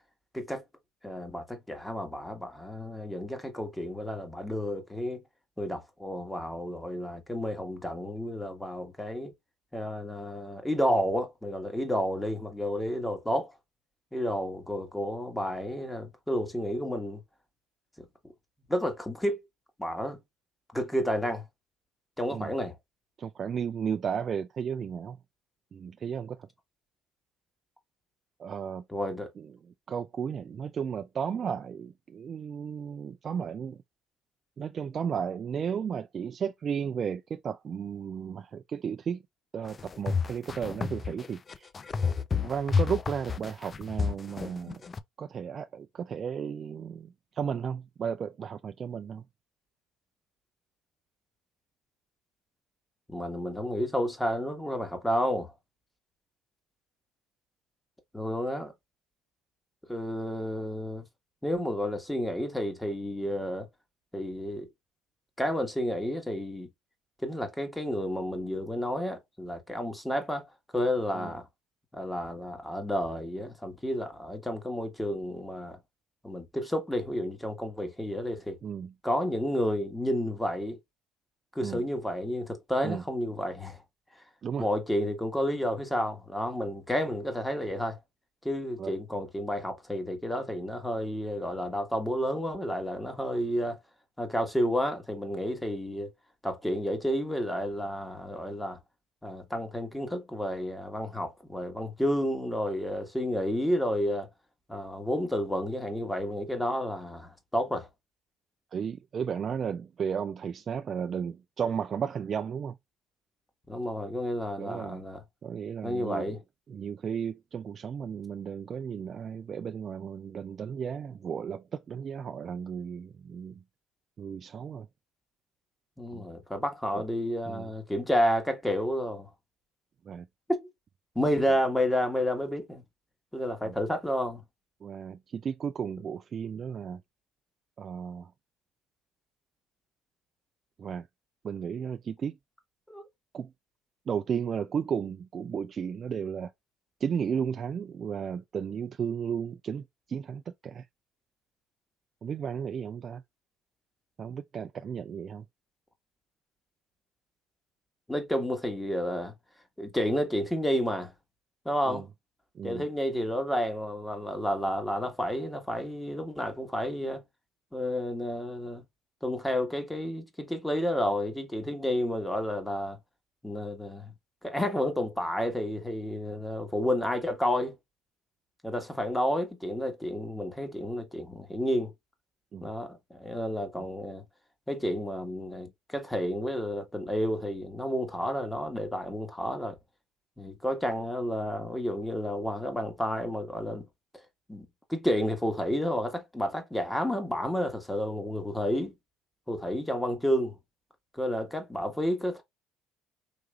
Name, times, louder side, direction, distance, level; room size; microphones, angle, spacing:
voice 1, 1.0-5.2 5.6-9.3 9.7-13.5 14.1-17.2 18.7-19.4 19.8-20.2 20.7-21.4 22.2-22.8 28.9-29.3 53.1-55.5 58.1-58.7 59.9-61.0 61.4-63.7 64.1-64.7 65.4-66.7 67.2-71.5 71.9-75.8 76.2-78.6 79.0-80.8 81.5-83.8 84.6-88.0 88.4-93.8 94.2-96.1 96.4-98.8 99.2-104.3 104.7-107.9 113.7-115.2 115.8-116.4 126.0-129.3 130.5-130.6 131.1-132.8 133.3-134.4 142.9-143.1 158.1-159.3 159.8-161.1 161.6-162.1 162.6-167.2 167.7-168.8 169.2-173.0 173.4-174.1 174.4-177.8 178.6-181.9 182.6-184.2 184.7-189.8 190.4-193.9 194.5-198.9 199.5-200.6 201.1-202.4, equal, 10° left, 1.4 m, -31 dB
voice 2, 23.2-25.2 25.7-26.5 28.4-28.8 29.4-29.5 29.9-33.8 34.6-39.2 39.5-41.7 42.4-44.8 45.2-49.3 71.1-71.3 78.6-78.9 81.6-81.8 82.8-83.0 84.4-84.7 88.8-88.9 108.7-112.8 114.6-115.0 115.4-116.3 116.7-123.6 124.2-124.9 126.1-126.2 126.9-127.0 127.5-127.7 130.1-130.3 133.6-133.8 134.8-137.0 137.8-138.3 140.8-141.1 141.4-142.4 143.3-143.5 144.1-146.5 147.0-150.9 152.2-153.2 154.2-155.5 161.9-162.0 162.6-162.8 182.5-182.7 183.8-183.9, right 7 dB, 45° right, 0.3 m, -34 dB
sound 1, 39.7-45.0, left 5 dB, 35° left, 0.5 m, -29 dB
4.8 x 3.1 x 2.3 m
supercardioid pair, 80°, 0 cm